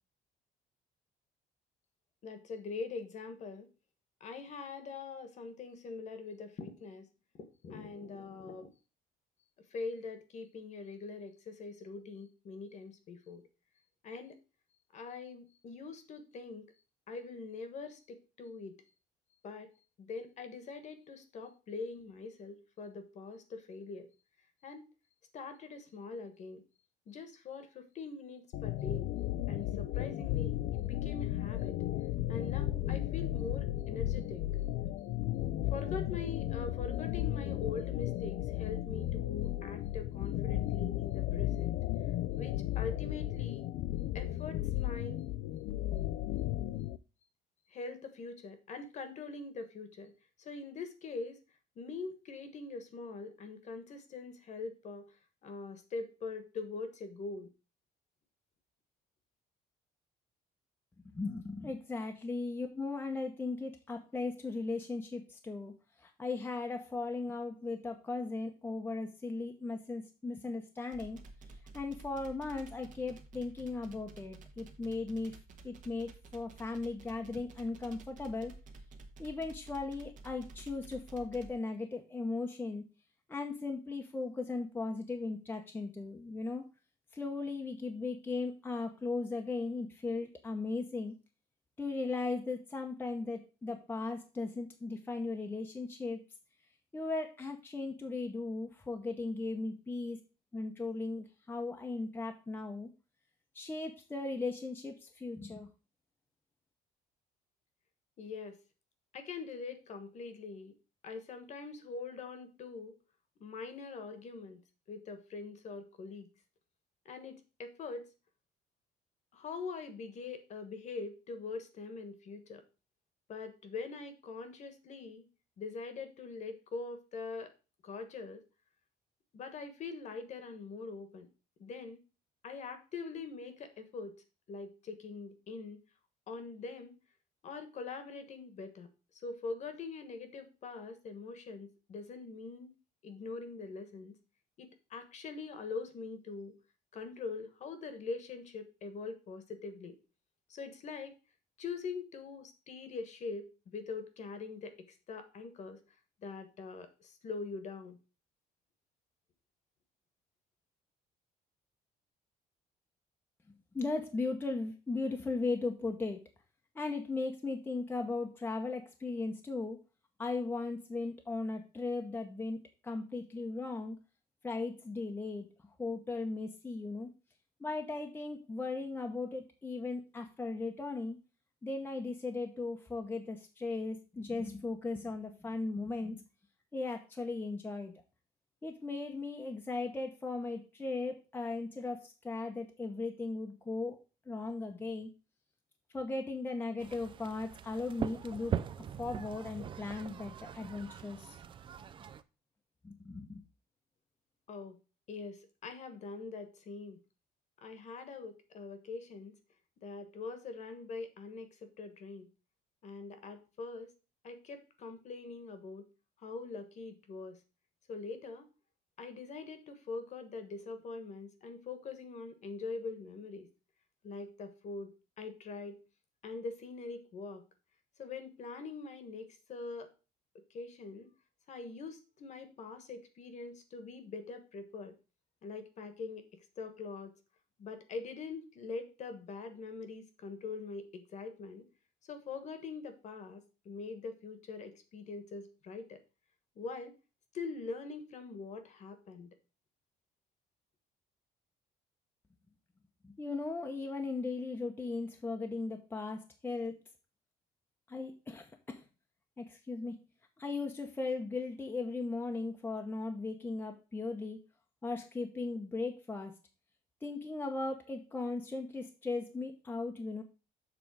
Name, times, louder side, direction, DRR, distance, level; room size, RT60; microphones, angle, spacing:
voice 1, 2.2-3.7 4.2-7.1 7.4-8.7 9.7-13.4 14.0-14.4 14.9-16.7 17.1-18.7 19.4-19.7 20.0-24.1 24.6-24.8 25.3-26.6 27.1-29.1 29.5-31.8 32.3-34.4 35.7-41.8 42.4-43.7 44.1-45.2 47.7-50.1 50.4-51.4 51.8-57.5 108.2-108.6 109.1-110.7 111.0-113.0 113.4-114.6 114.9-116.3 117.0-118.1 119.3-122.6 123.3-125.3 125.6-127.5 127.8-128.4 129.3-131.3 131.6-132.0 132.4-134.2 134.5-135.8 136.3-136.9 137.4-142.8 143.0-144.1 144.6-146.5 146.9-150.0 150.5-151.1 151.6-154.8 155.1-155.8 156.2-158.0 204.5-204.8 205.1-207.0 207.6-209.4 209.8-212.3 212.8-213.9 214.2-215.8 216.2-217.4 217.9-218.5 219.0-223.5 224.0-225.8 226.2-227.4 228.0-229.9 230.5-231.1 231.5-234.9 235.4-237.1 237.6-241.7 242.0-246.0 246.5-247.0 247.3-249.3, left 4 dB, 45° left, 9 dB, 1.3 m, -43 dB
sound 1, 28.5-47.0, left 15 dB, 80° left, 0.4 m, -34 dB
voice 2, 61.1-71.2 71.7-75.4 75.6-78.5 79.2-82.9 83.3-86.6 87.1-91.2 91.8-96.2 96.9-100.2 100.5-102.9 103.5-105.7 163.7-166.2 166.7-169.8 170.2-172.6 172.8-174.0 174.4-177.1 177.6-181.2 181.6-186.2 186.7-187.9 188.6-194.0 194.3-195.1 195.9-198.6 199.0-201.4 202.8-203.4 253.0-256.8 257.9-258.8 259.4-259.9 260.4-264.4 264.8-266.3 267.0-270.2, left 3 dB, 15° left, 3 dB, 0.8 m, -37 dB
sound 2, 70.9-81.5, right 3 dB, 55° right, 1.3 m, -52 dB
sound 3, 196.8-202.2, right 8 dB, 30° right, 0.4 m, -41 dB
7.2 x 3.8 x 6.0 m, 0.32 s
cardioid pair, 155°, 16 cm